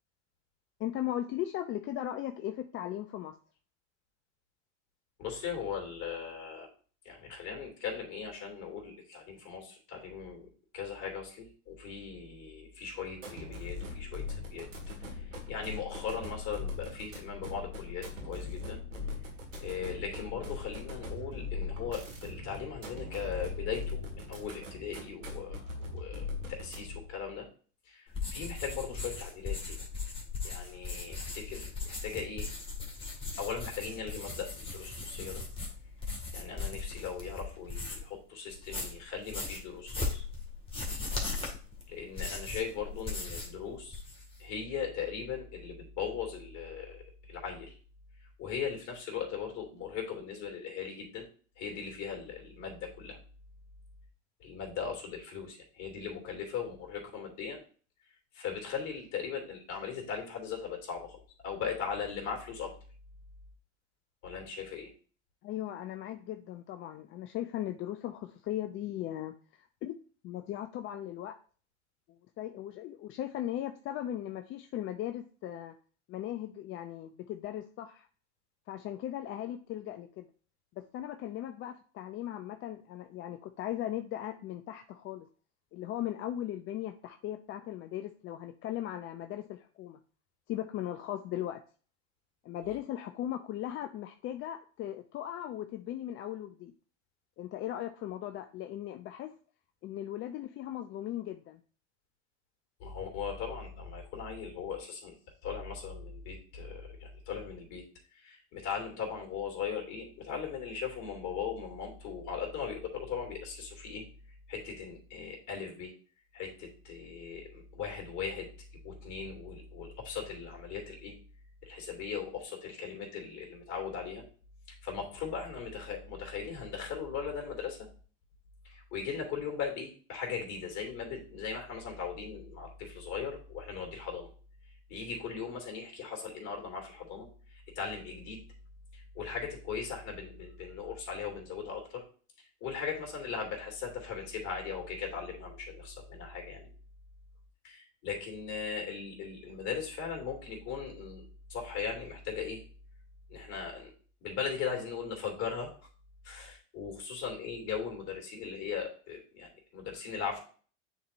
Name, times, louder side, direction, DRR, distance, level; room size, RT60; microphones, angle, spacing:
voice 1, 0.8-3.4 65.4-70.0 70.2-71.4 72.4-75.8 76.1-78.1 78.7-80.3 80.8-85.3 85.7-90.0 90.5-91.6 92.4-96.7 97.4-99.3 99.8-101.6, left 12 dB, 35° left, 7 dB, 0.5 m, -38 dB
voice 2, 5.2-6.7 7.0-10.5 10.7-14.7 15.0-18.8 19.6-27.5 27.8-29.8 30.4-32.5 33.3-35.4 36.3-40.2 41.9-44.0 44.4-47.8 48.4-51.3 51.6-53.2 54.4-57.6 58.3-62.7 64.2-64.9 92.6-92.8 102.8-105.1 105.4-107.8 108.1-114.0 114.5-115.9 116.3-118.5 118.8-121.1 121.6-124.2 124.8-127.9 128.6-134.3 134.9-138.4 138.9-142.0 142.4-146.7 147.6-152.6 153.3-153.9 154.2-155.9 156.2-160.4, left 6 dB, 50° left, 1 dB, 2.8 m, -39 dB
sound 1, 13.2-27.1, left 4 dB, 90° right, 1.9 m, -40 dB
sound 2, 28.1-38.2 38.5-43.6 43.8-44.4, left 4 dB, 15° left, 2.0 m, -38 dB
9.3 x 4.3 x 2.6 m, 0.40 s
hypercardioid pair, 85°, 37 cm